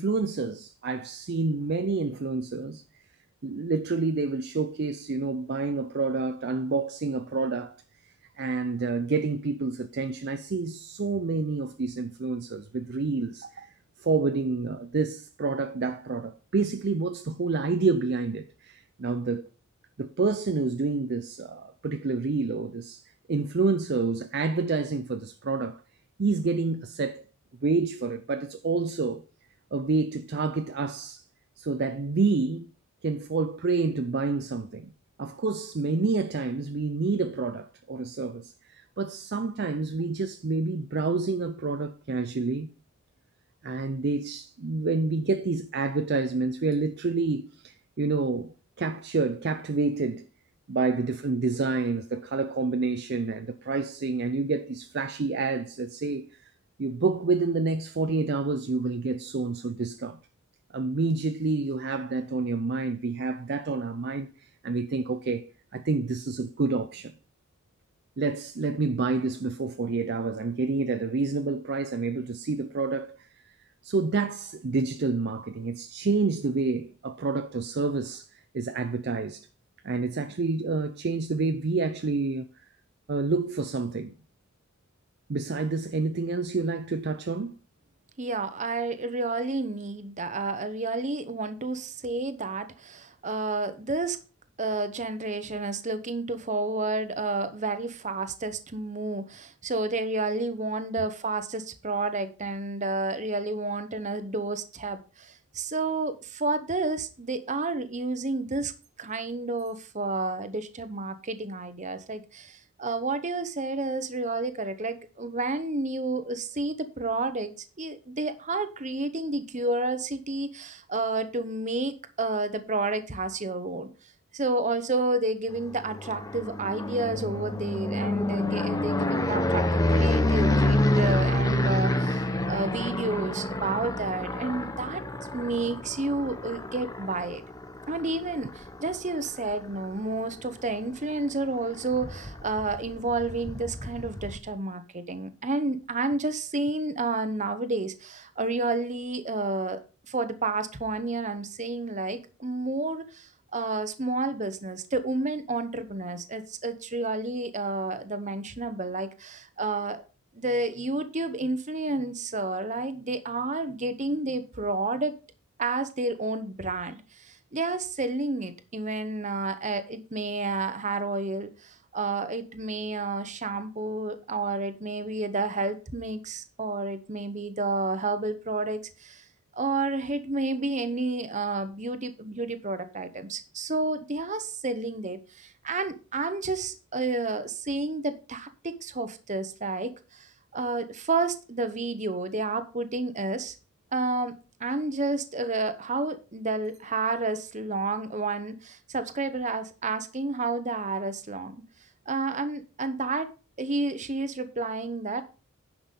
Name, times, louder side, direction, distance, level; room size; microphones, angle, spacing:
voice 1, 0.0-2.8 3.4-13.7 14.0-19.5 20.0-23.0 23.3-25.8 26.2-27.2 27.6-29.2 29.7-31.2 31.6-32.7 33.0-34.9 35.2-42.7 43.6-50.3 50.7-56.5 56.8-60.2 60.7-67.1 68.2-73.5 73.8-79.5 79.8-82.5 83.1-84.1 85.3-87.5, right 3 dB, 50° right, 0.5 m, -28 dB
voice 2, 88.2-94.2 94.6-108.7 109.0-117.5 117.8-123.9 124.3-135.0 135.3-137.4 137.9-160.0 160.3-165.2 165.6-179.2 179.5-193.5 193.9-201.6 202.1-203.3 203.6-205.2, right 3 dB, 35° right, 1.0 m, -30 dB
sound 1, 125.8-139.7 140.2-140.7 140.9-141.0 141.3-141.4 141.6-144.4, left 1 dB, 15° left, 0.7 m, -28 dB
10.0 x 6.1 x 5.3 m
head